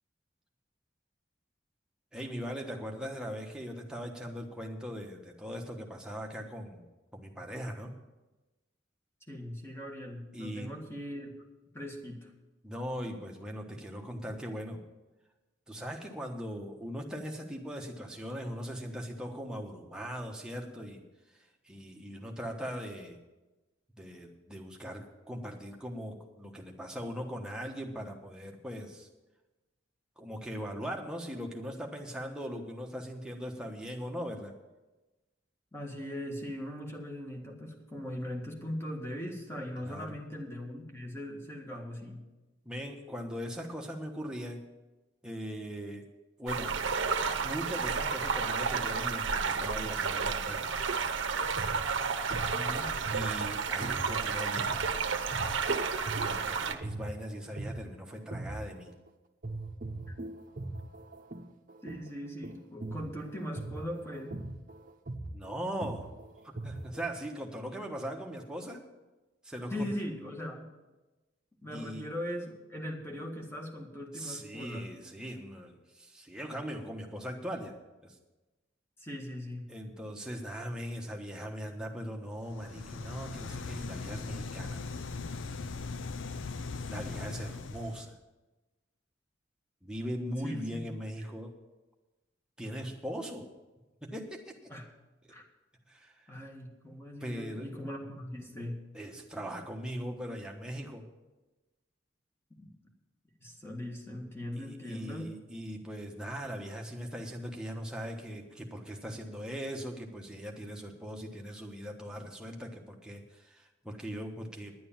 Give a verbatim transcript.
Hey, mi vale, ¿te acuerdas de la vez que yo te estaba echando el cuento de, de todo esto que pasaba acá con, con mi pareja, ¿no? Sí, sí, Gabriel, lo tengo Y aquí fresquito. no, y pues bueno, te quiero contar que bueno, tú sabes que cuando uno está en ese tipo de situaciones, uno se siente así todo como abrumado, ¿cierto? Y, y, y uno trata de, de, de buscar compartir como lo que le pasa a uno con alguien para poder pues como que evaluar, ¿no? Si lo que uno está pensando o lo que uno está sintiendo está bien o no, ¿verdad? Así es, sí, uno muchas veces necesita pues como diferentes puntos de vista y no Claro. solamente el de uno, que es el sesgado, sí. Men, cuando esas cosas me ocurrían, eh, bueno, muchas de esas cosas también me ocurrieron mientras yo estaba viajando afuera. Ujú. Y ahí encontré a mi, mis vainas y esa vieja terminó fue tragada de mí. Sí, sí, sí. Con tu última esposa, pues, No. O sea, sí, con todo lo que me pasaba con mi esposa, se lo sí, sí, con... sí, o sea, me refiero Y es en el periodo que estás con tu última esposa. sí, sí, no, sí, yo cambio con mi esposa actual ya. Pues, Sí, sí, sí. entonces, nada, men, esa vieja me anda, pero no, marica, no, que no sé qué, y la vieja es mexicana, men. La vieja es hermosa, vive muy Sí, bien en sí. México, tiene esposo, Ay, ¿cómo así? pero ¿Y cómo la conociste? es, trabaja conmigo, pero allá en México. Listo, listo, entiendo, entiendo. Y, y, y, pues nada, la vieja sí me está diciendo que ella no sabe que, que por qué está haciendo eso, que pues si ella tiene su esposo y tiene su vida toda resuelta, que por qué, porque yo, porque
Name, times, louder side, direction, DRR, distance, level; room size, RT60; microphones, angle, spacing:
voice 1, 2.1-6.8 7.1-7.9 10.3-10.7 12.6-14.8 15.7-21.0 21.3-23.2 24.0-29.1 30.2-34.5 39.8-40.2 42.6-44.6 45.2-46.1 46.4-46.7 47.4-50.7 53.1-55.1 56.2-58.9 65.3-66.1 66.4-68.8 69.4-69.9 71.7-72.1 74.1-77.8 78.0-78.2 79.7-85.2 86.9-88.1 89.8-91.5 92.6-93.5 94.0-94.7 95.9-96.3 97.2-97.8 98.9-101.0 104.5-114.7, equal, 5° right, 1 dB, 1.2 m, -40 dB
voice 2, 9.3-11.3 11.7-12.3 35.7-42.2 52.5-52.9 60.1-60.2 61.8-64.4 69.7-70.7 71.6-74.9 79.0-79.7 90.4-91.0 94.7-94.9 95.3-95.4 96.3-98.8 102.6-102.7 103.4-105.3, left 1 dB, 15° left, 1 dB, 1.7 m, -40 dB
sound 1, 46.5-56.8, right 5 dB, 80° right, 0.9 m, -31 dB
sound 2, 51.4-59.1 59.4-67.1, right 2 dB, 45° right, 0.9 m, -41 dB
sound 3, 82.4-88.1, left 4 dB, 80° left, 0.6 m, -39 dB
10.5 x 9.5 x 7.2 m, 1.1 s
head